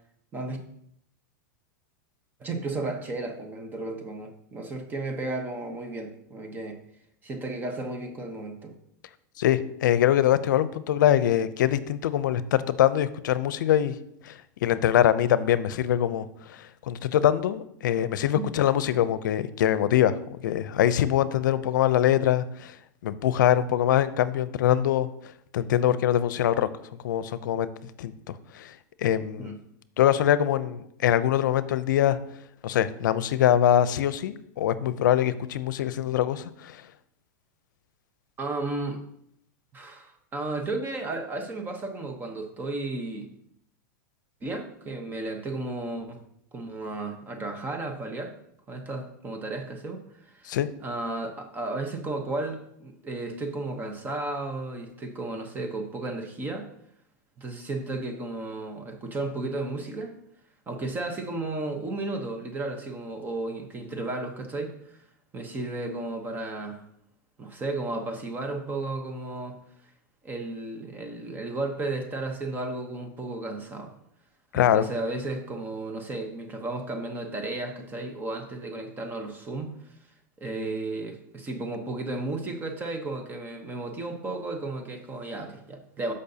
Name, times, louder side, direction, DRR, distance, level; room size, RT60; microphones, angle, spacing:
voice 1, 2.4-6.8 7.2-8.7 18.3-18.6 29.4-29.6 38.4-39.0 39.7-43.3 44.4-46.2 46.5-48.3 48.7-56.7 57.4-60.1 60.7-65.0 65.3-66.8 67.4-69.6 70.2-73.9 74.5-79.9 80.4-86.1, right 2 dB, 20° right, 4 dB, 0.9 m, -34 dB
voice 2, 9.4-13.9 14.2-16.6 16.9-20.2 20.4-22.7 23.0-25.1 25.5-26.7 27.0-27.7 28.0-28.1 28.5-28.7 29.0-29.5 30.0-32.2 32.6-36.8 50.5-50.7 74.5-74.8, left 11 dB, 85° left, 15 dB, 0.6 m, -23 dB
13.5 x 5.3 x 2.8 m, 0.74 s
supercardioid pair, 140°, 10 cm